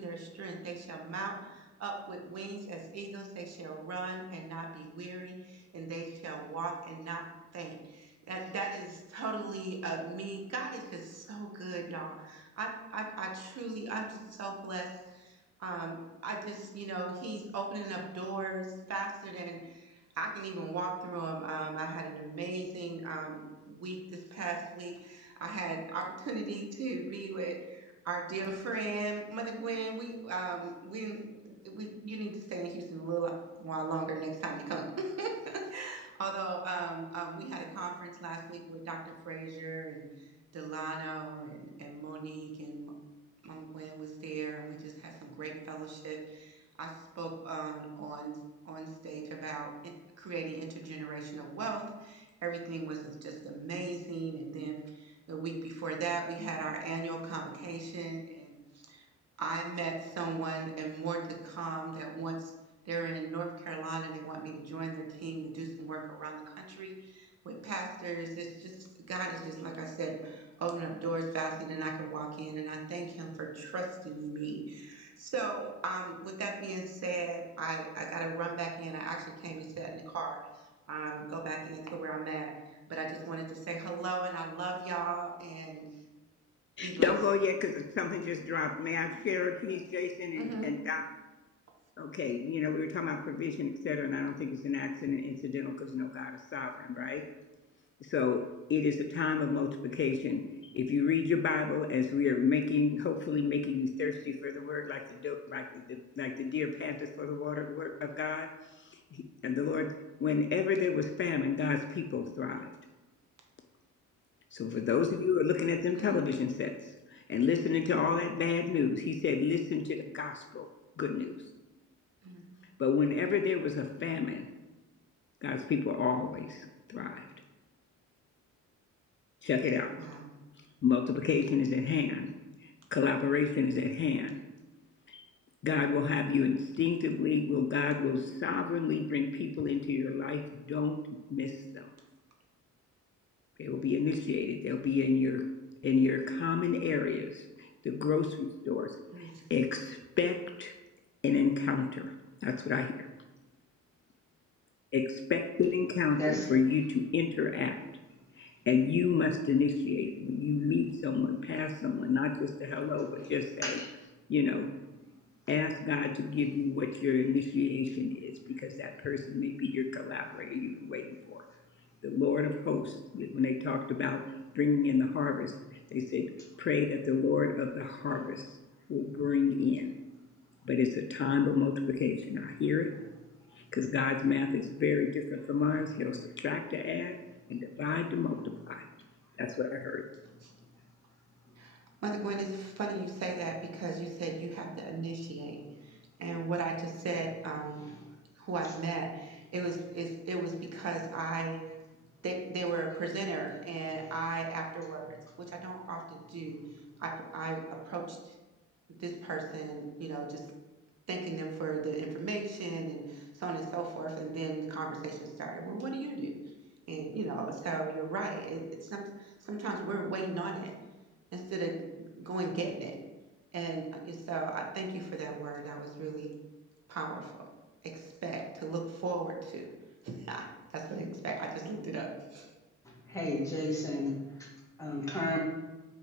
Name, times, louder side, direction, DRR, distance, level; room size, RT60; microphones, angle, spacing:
voice 1, 0.0-7.3 7.5-42.9 43.4-48.3 48.6-59.1 59.4-62.5 62.8-85.9 86.8-87.1 90.4-90.7 116.0-116.2 122.2-122.6 130.0-130.2 149.1-149.4 156.3-156.5 190.4-190.5 191.6-197.8 198.4-201.6 202.2-208.3 208.9-210.5 211.1-216.5 216.9-220.7 221.3-223.0 223.5-226.3 226.9-227.5 227.8-229.7 230.0-232.5, right 3 dB, 55° right, 2 dB, 1.3 m, -38 dB
voice 2, 86.8-91.0 92.0-97.2 98.0-98.4 98.7-108.5 108.8-109.9 110.2-112.7 114.5-120.7 121.0-121.4 122.8-124.5 125.4-127.2 129.4-129.9 130.8-132.3 132.6-134.4 135.1-135.3 135.6-141.0 141.3-141.9 143.6-145.4 145.8-150.8 151.2-152.1 152.4-153.0 154.9-157.8 158.4-163.8 164.3-164.7 165.5-171.4 172.0-174.2 174.5-176.3 176.6-178.6 178.9-179.9 180.6-182.9 183.7-187.2 187.5-188.8 189.4-190.0, left 6 dB, 40° left, 6 dB, 0.5 m, -31 dB
voice 3, 233.1-234.1 234.8-235.4, left 1 dB, 10° left, -3 dB, 2.0 m, -32 dB
5.2 x 5.1 x 4.7 m, 1.1 s
cardioid pair, 90°, 30 cm